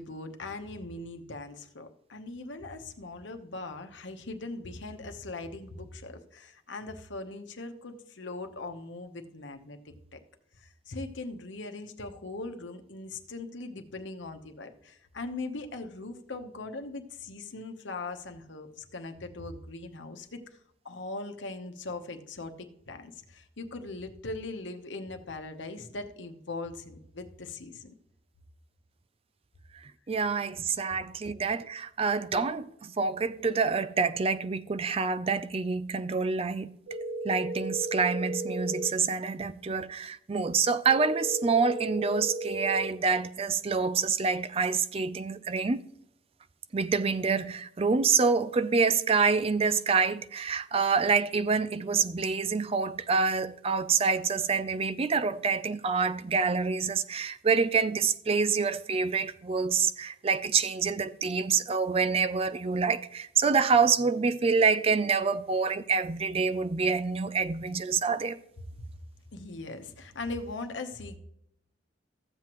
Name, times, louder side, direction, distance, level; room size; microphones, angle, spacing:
voice 1, 0.0-10.2 10.6-20.4 20.8-27.9 69.3-71.2, left 2 dB, 70° left, 1.0 m, -40 dB
voice 2, 30.1-36.7 37.2-45.8 46.7-68.4, right 5 dB, 30° right, 0.4 m, -27 dB
sound 1, 36.9-38.9 40.9-42.9, right 1 dB, 80° right, 4.5 m, -35 dB
14.0 x 7.7 x 3.0 m
head